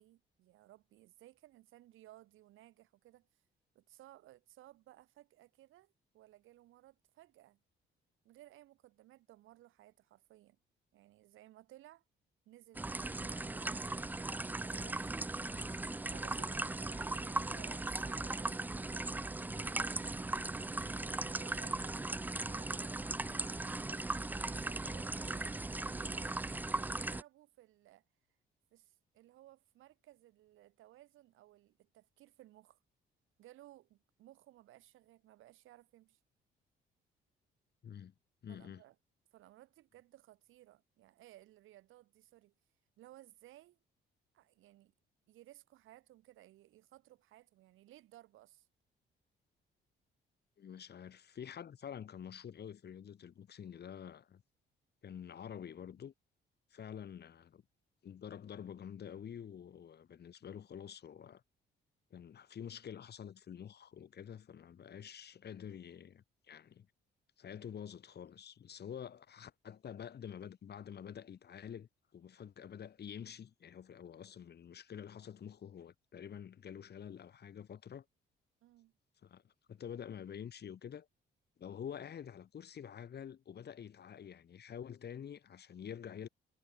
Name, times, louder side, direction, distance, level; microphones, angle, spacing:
voice 1, 0.0-3.4 3.7-7.6 8.2-10.6 10.9-12.0 12.4-14.2 14.6-15.1 16.0-23.7 24.4-26.4 26.7-28.0 28.7-32.8 33.4-36.2 38.5-38.9 39.3-42.5 43.0-43.8 44.3-44.9 45.3-48.7 78.6-78.9, right 15 dB, 85° right, 4.7 m, -60 dB
sound 1, 12.7-27.2, right 2 dB, 10° right, 0.4 m, -38 dB
voice 2, 37.8-38.1 38.4-38.8 50.6-54.4 55.0-56.1 56.7-57.6 58.0-61.4 62.1-66.9 67.4-78.0 79.2-81.1 81.6-86.3, left 8 dB, 55° left, 3.4 m, -48 dB
cardioid pair, 90°, 20 cm